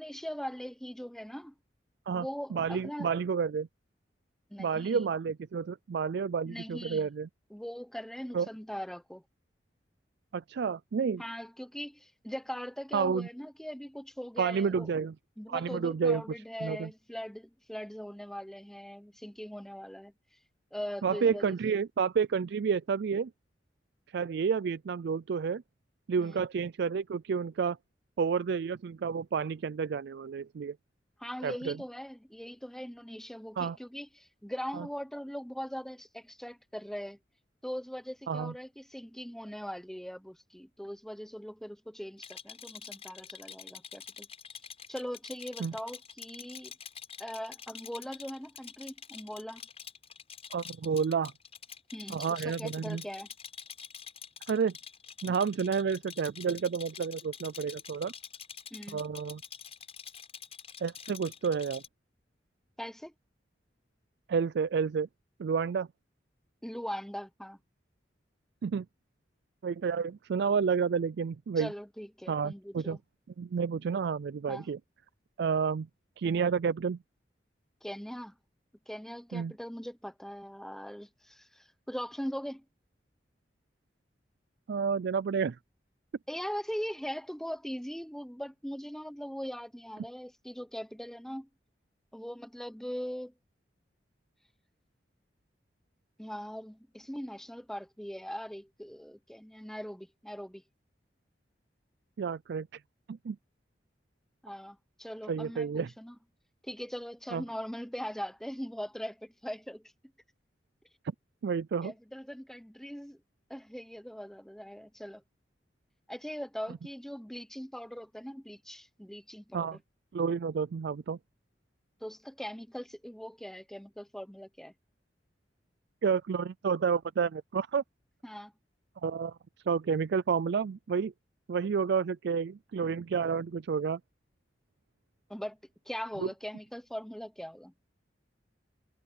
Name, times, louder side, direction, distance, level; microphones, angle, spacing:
voice 1, 0.0-1.5 2.1-3.1 4.5-5.1 6.4-7.1 7.5-9.2 11.2-14.9 15.4-20.1 20.7-21.6 26.2-26.4 31.2-37.2 37.6-44.3 44.9-46.7 47.2-49.6 51.9-53.3 58.7-59.0 62.8-63.1 66.6-67.6 71.6-73.0 74.5-74.7 77.8-78.3 78.9-82.6 86.3-91.5 92.1-93.3 96.2-100.6 104.4-106.1 106.6-109.9 111.8-113.2 113.5-115.2 116.1-119.8 122.0-124.7 128.2-128.5 135.3-135.6 135.9-137.7, equal, 5° left, 1.0 m, -41 dB
voice 2, 2.1-3.7 4.6-7.3 8.3-8.5 10.3-11.2 12.9-13.3 14.4-15.1 15.5-16.2 16.6-16.9 21.0-23.3 24.1-25.6 26.1-27.8 28.2-30.8 31.4-31.8 33.6-33.8 34.7-34.9 38.3-38.5 45.6-45.7 50.5-51.3 52.1-53.0 54.5-54.7 55.2-58.1 58.9-59.4 60.8-61.8 64.3-65.1 65.4-65.9 68.6-68.9 69.6-71.7 72.3-73.0 73.4-74.8 75.4-75.9 76.2-77.0 79.3-79.5 84.7-85.6 102.2-102.8 103.1-103.4 105.3-105.9 107.3-107.4 111.4-111.9 119.5-119.8 120.1-121.2 126.0-127.8 129.0-129.4 129.7-131.1 131.5-134.0 136.2-136.3, right 6 dB, 65° right, 0.4 m, -30 dB
Rattle, 42.2-61.9, left 7 dB, 35° left, 7.0 m, -47 dB
head